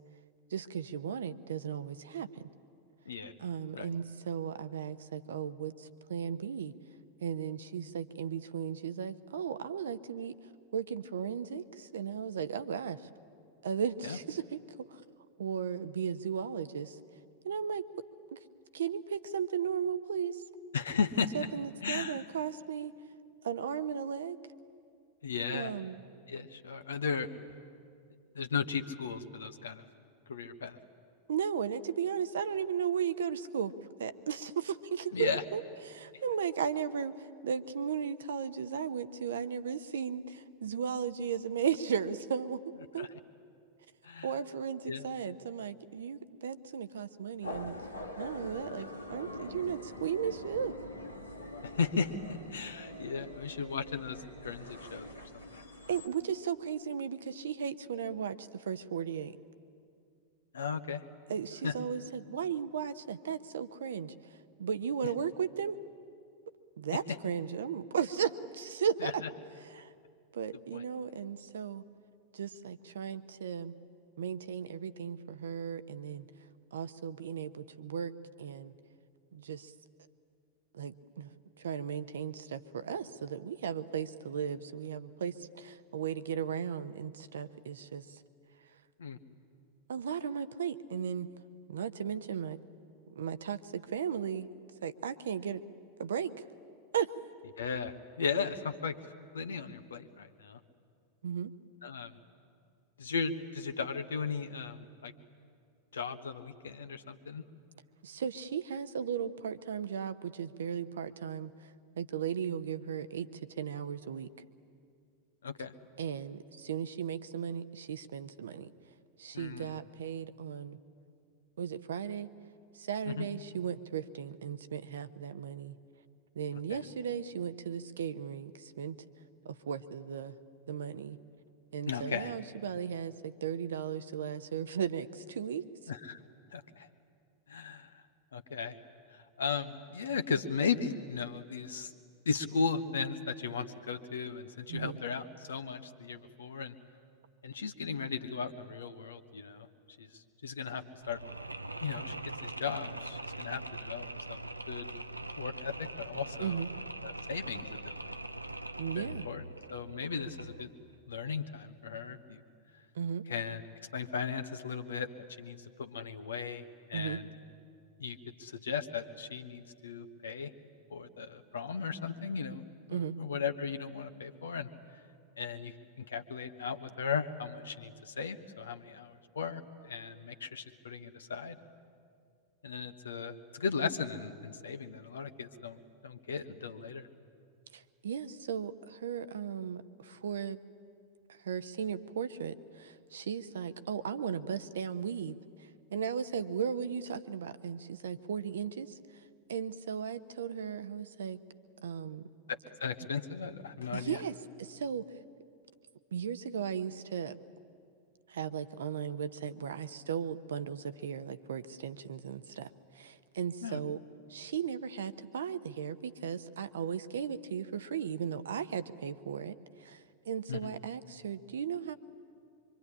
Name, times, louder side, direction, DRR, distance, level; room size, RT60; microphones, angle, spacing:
voice 1, 0.5-2.3 3.4-6.7 7.2-10.3 10.7-13.1 13.6-14.6 14.9-15.0 15.4-17.0 17.4-17.8 18.3-18.4 18.7-20.4 21.3-22.9 23.4-24.4 25.5-26.0 31.3-33.7 34.0-43.1 44.2-47.8 48.2-50.8 55.9-59.4 61.3-65.8 66.8-69.2 69.6-69.9 70.3-71.8 72.3-73.7 74.2-76.3 76.7-78.1 78.4-78.7 79.3-79.7 80.7-81.3 81.6-88.2 89.9-91.3 91.7-92.6 93.1-94.5 94.8-95.6 96.0-96.4 96.9-97.1 101.2-101.5 108.0-113.3 113.6-114.3 116.0-118.7 119.2-120.8 121.6-122.3 122.7-125.8 126.3-129.0 129.4-130.4 130.7-131.2 131.7-135.6 144.7-145.0 156.4-156.7 158.8-159.3 162.9-163.2 166.9-167.2 172.9-173.2 187.7-190.6 191.3-199.0 199.5-201.4 201.8-202.3 203.9-205.1 206.1-207.4 208.3-214.0 214.3-222.0, right 7 dB, 65° right, 13 dB, 0.9 m, -36 dB
voice 2, 20.7-21.5 21.8-22.2 25.2-25.7 26.3-27.3 28.3-29.8 30.3-30.8 35.1-35.4 43.0-43.1 44.0-44.3 44.8-45.1 51.6-55.1 60.5-61.0 61.6-61.7 69.0-69.3 70.7-70.8 89.0-89.2 97.6-99.0 99.3-100.6 101.8-102.1 103.0-105.1 105.9-107.4 115.4-115.7 119.3-119.7 123.1-123.3 126.7-126.8 131.9-132.3 135.9-136.2 136.5-136.9 137.5-137.9 138.3-138.8 139.1-141.9 142.2-146.7 147.4-149.7 150.0-151.2 151.8-152.1 152.4-154.9 155.4-156.6 157.0-158.0 158.9-159.4 159.7-160.7 161.1-162.4 163.3-163.6 163.9-165.1 165.4-167.3 168.0-170.5 170.9-174.7 175.4-181.6 182.6-185.8 186.0-187.1 202.5-204.2 213.6-213.8 220.5-220.7, left 5 dB, 70° left, 10 dB, 1.2 m, -36 dB
sound 1, 47.4-56.1, left 1 dB, 85° left, 2.0 m, -44 dB
Mechanisms, 151.0-160.8, right 1 dB, 85° right, 0.7 m, -42 dB
24.5 x 24.5 x 9.9 m, 2.3 s
figure-of-eight pair, 90°, 0 cm